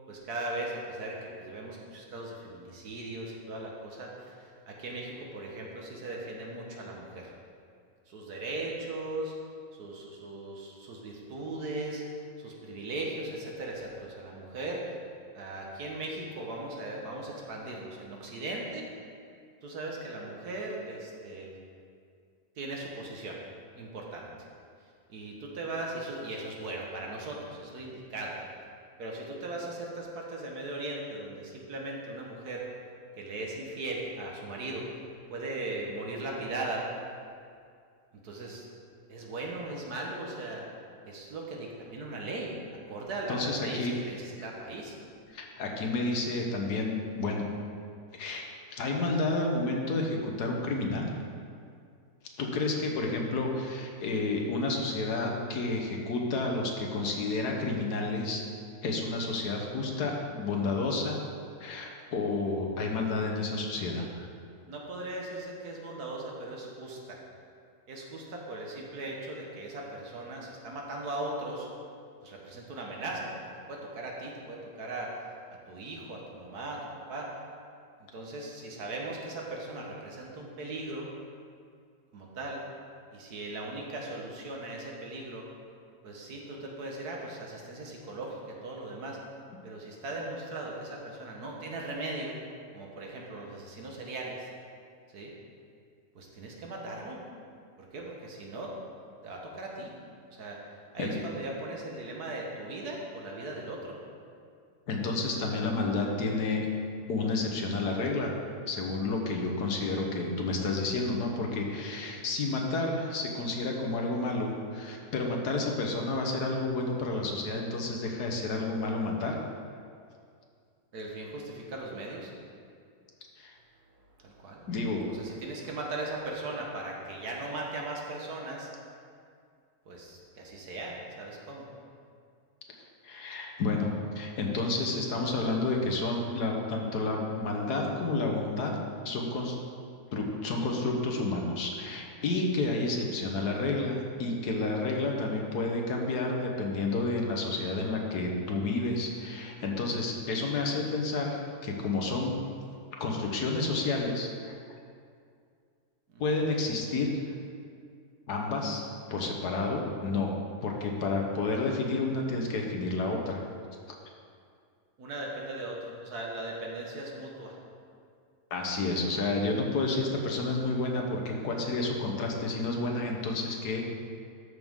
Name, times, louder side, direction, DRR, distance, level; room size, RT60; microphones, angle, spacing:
voice 1, 0.1-7.3 8.1-9.4 9.7-15.0 15.3-18.9 19.6-21.6 22.6-23.4 23.8-24.3 25.1-28.4 29.0-32.7 33.1-35.0 35.3-36.9 38.2-38.7 39.1-40.7 41.0-42.5 42.9-45.0 64.7-67.2 67.9-71.7 72.2-73.3 73.7-75.3 75.7-77.4 78.0-81.1 82.1-82.6 83.1-85.5 86.0-89.2 89.6-92.4 92.7-94.5 95.1-95.3 96.2-97.2 97.8-98.8 99.2-99.9 100.3-100.6 100.9-104.0 120.9-122.3 124.2-124.7 125.1-128.7 129.9-131.7 156.1-156.5 165.0-167.6, right 2 dB, 80° right, -1 dB, 1.8 m, -38 dB
voice 2, 43.3-44.0 45.3-47.5 48.1-48.4 48.7-51.1 52.4-58.4 58.8-61.2 61.6-64.3 101.0-101.1 104.9-106.7 107.1-108.3 108.7-119.3 123.4-123.6 124.7-125.1 133.0-138.7 139.0-139.6 140.1-152.3 152.9-154.5 156.2-157.1 158.3-160.3 160.6-163.4 168.5-173.8, left 3 dB, 85° left, 1 dB, 1.7 m, -30 dB
12.5 x 6.7 x 3.7 m, 2.3 s
omnidirectional pair, 1.6 m